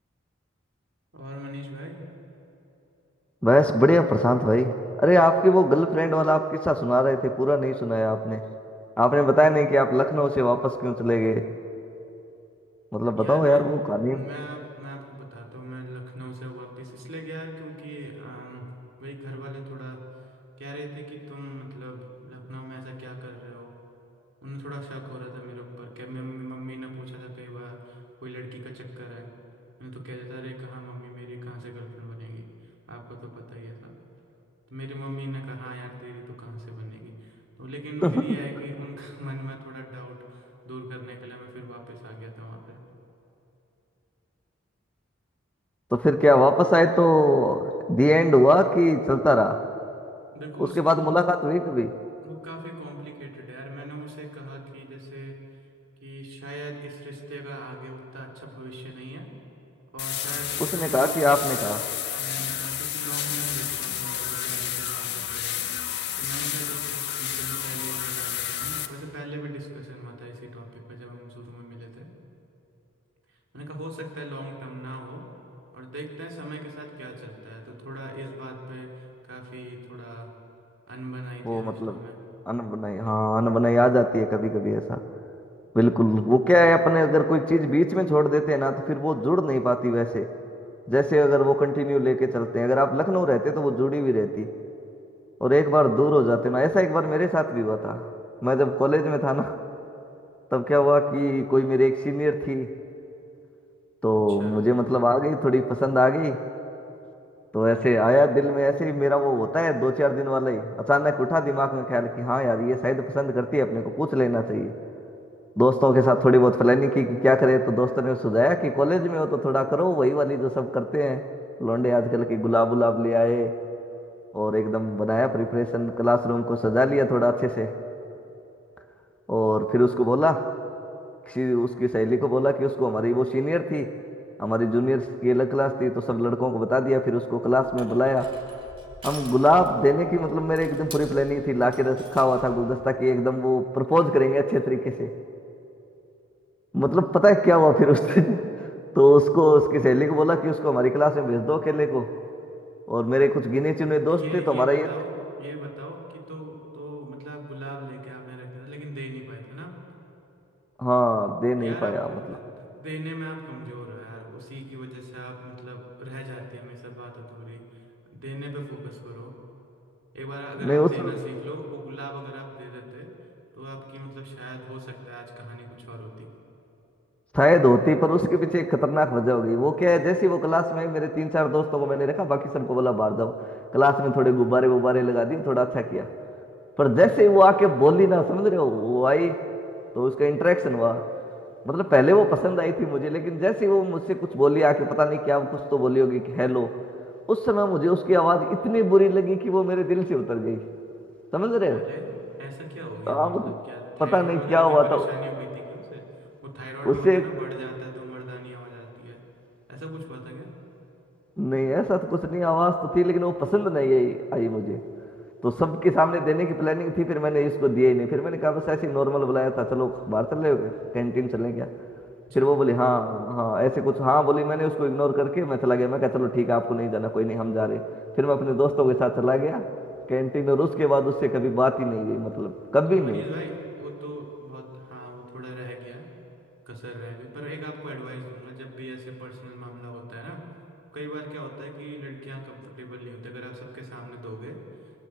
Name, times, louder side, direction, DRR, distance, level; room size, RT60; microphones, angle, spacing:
voice 1, 1.1-2.0 13.1-13.6 14.0-18.7 19.0-20.3 20.6-23.7 24.4-29.3 29.8-32.5 32.9-33.9 34.7-42.8 50.3-51.2 52.2-55.4 56.0-59.3 59.9-61.2 62.1-65.6 66.2-72.1 73.5-75.2 75.7-80.3 80.9-82.2 104.3-104.5 153.3-153.4 154.1-159.8 161.6-167.8 168.1-169.3 170.1-173.1 173.5-176.3 201.7-202.1 202.4-209.2 209.7-210.5 222.3-222.5 232.9-236.1 236.7-240.4 240.9-244.6, right 1 dB, 75° right, 0 dB, 3.9 m, -39 dB
voice 2, 3.4-8.4 9.0-11.4 12.9-14.2 38.0-38.2 45.9-49.6 50.8-51.9 60.6-61.8 81.4-82.0 82.5-85.0 85.7-90.3 90.9-94.5 95.4-98.1 98.4-99.5 100.5-102.7 104.0-106.4 107.5-114.7 115.6-121.2 121.6-123.5 124.3-127.7 129.3-130.5 131.3-133.9 134.4-138.3 139.0-145.1 146.7-148.4 148.9-152.1 152.9-154.9 160.8-162.1 170.6-171.1 177.3-183.3 183.7-186.1 186.8-189.4 190.0-191.0 191.6-196.7 197.3-200.6 201.3-201.8 203.1-203.5 204.0-205.1 206.8-207.2 211.4-214.8 215.4-221.7 222.3-227.8 228.2-229.6 230.1-233.2, equal, 5° left, 6 dB, 0.9 m, -22 dB
sound 1, 60.0-68.9, left 11 dB, 55° left, 1.6 m, -30 dB
Crushing, 137.5-142.7, right 2 dB, 25° right, 3.4 m, -44 dB
30.0 x 22.0 x 8.2 m, 2.9 s
head